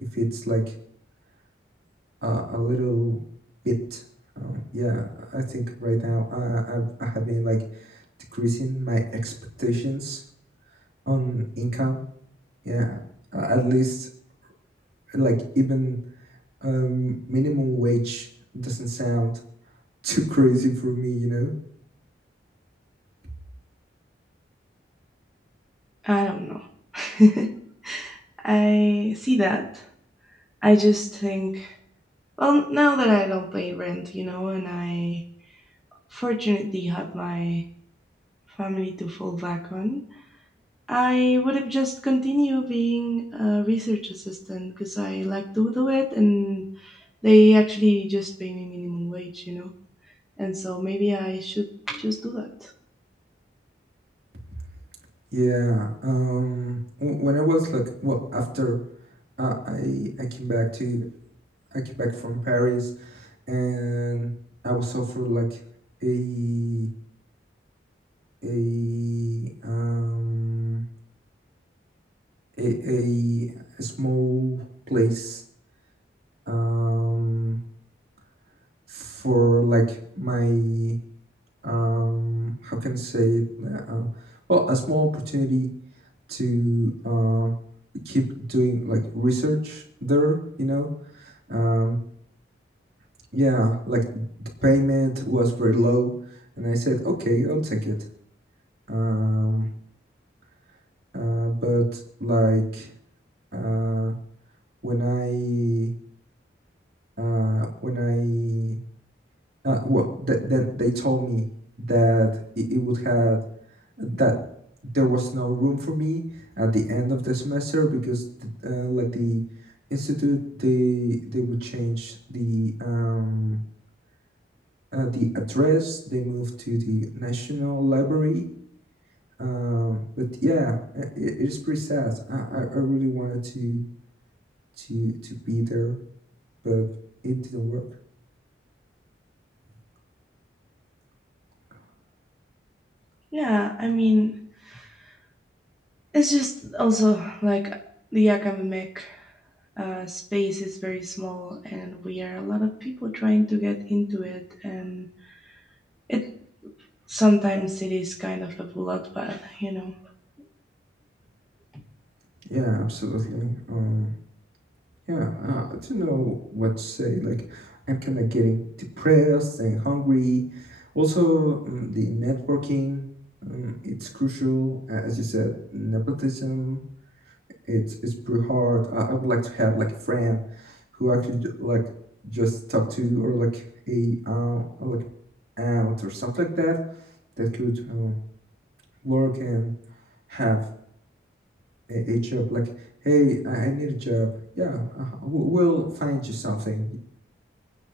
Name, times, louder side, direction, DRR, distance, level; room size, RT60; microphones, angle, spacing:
voice 1, 0.1-0.6 2.2-3.2 3.6-4.0 4.4-8.0 8.3-9.3 9.6-10.2 11.1-12.0 12.6-13.0 13.3-14.1 15.1-16.0 16.6-18.3 18.5-19.3 20.0-21.5 55.3-58.8 59.4-61.0 61.7-64.3 64.6-65.5 66.0-66.9 68.4-70.8 72.6-73.4 73.8-75.4 76.5-77.6 78.9-81.0 81.6-85.7 86.3-87.5 88.0-90.9 91.1-92.0 93.3-94.2 94.6-96.1 96.6-97.9 98.9-99.7 101.1-102.9 103.5-104.1 104.8-105.9 107.2-108.8 109.6-111.4 111.9-112.3 112.5-113.4 114.0-114.3 114.9-116.2 116.6-119.4 119.9-123.6 124.9-128.4 129.4-133.8 134.8-135.1 135.5-136.0 136.6-136.8 137.2-137.8 162.5-164.1 165.1-168.6 169.0-173.0 173.4-176.8 177.7-181.8 182.2-185.0 185.6-186.8 187.4-188.1 189.0-189.7 190.3-190.6 191.9-192.6 193.0-194.3 194.5-197.0, right 1 dB, 55° right, -2 dB, 3.4 m, -24 dB
voice 2, 26.0-26.7 26.9-27.5 27.8-29.9 30.6-31.8 32.4-35.2 36.1-37.6 38.6-40.0 40.9-49.7 50.4-52.7 143.3-144.4 144.6-144.9 146.1-147.8 148.1-149.2 149.8-155.1 156.1-156.3 157.1-159.9 161.7-161.8, equal, ahead, -2 dB, 1.3 m, -24 dB
28.5 x 9.9 x 3.1 m, 0.66 s
head